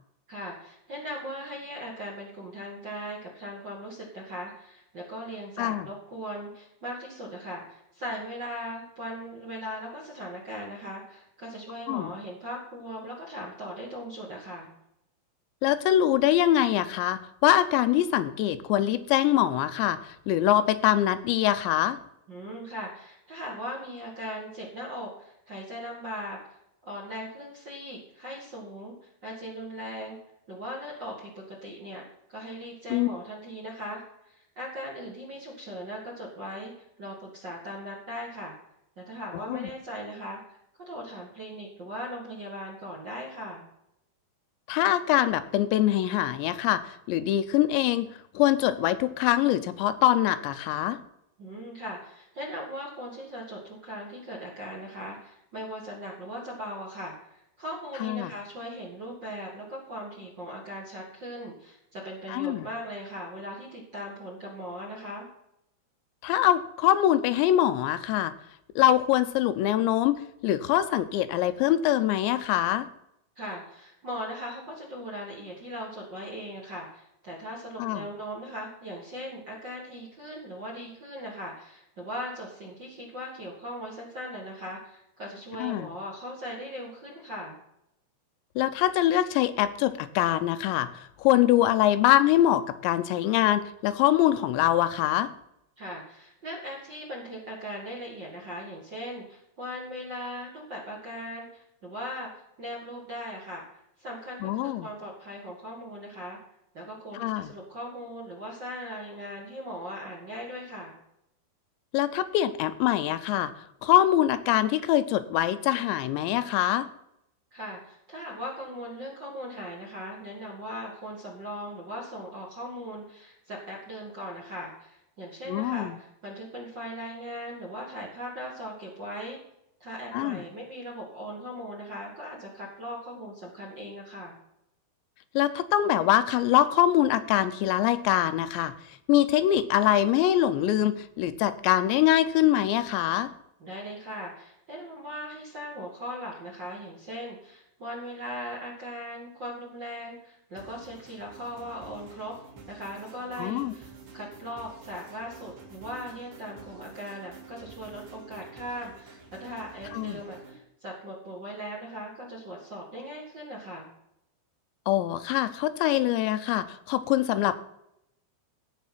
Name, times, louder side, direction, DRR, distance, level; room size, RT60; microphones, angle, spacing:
voice 1, 0.3-14.7 22.3-26.6 26.8-30.2 30.5-32.0 32.3-36.7 37.0-38.5 39.0-40.4 40.8-43.7 51.4-65.3 73.3-87.6 95.8-106.4 106.7-111.0 117.5-129.4 129.8-134.4 143.6-152.3 152.7-163.9, equal, 40° right, -1 dB, 1.7 m, -39 dB
voice 2, 15.6-22.0 32.9-33.1 39.3-39.7 44.7-48.1 48.3-51.0 58.0-58.3 62.3-62.7 66.2-68.3 68.8-72.9 77.8-78.1 85.6-85.9 88.6-95.3 104.4-104.9 107.1-107.5 111.9-113.5 113.8-116.9 125.5-126.0 130.1-130.4 135.4-138.7 139.1-143.3 153.4-153.7 159.9-160.2 164.9-167.6, left 13 dB, 90° left, 11 dB, 3.0 m, -24 dB
sound 1, 150.6-160.6, right 4 dB, 75° right, 4.4 m, -48 dB
16.0 x 5.4 x 5.7 m, 0.79 s
omnidirectional pair, 5.0 m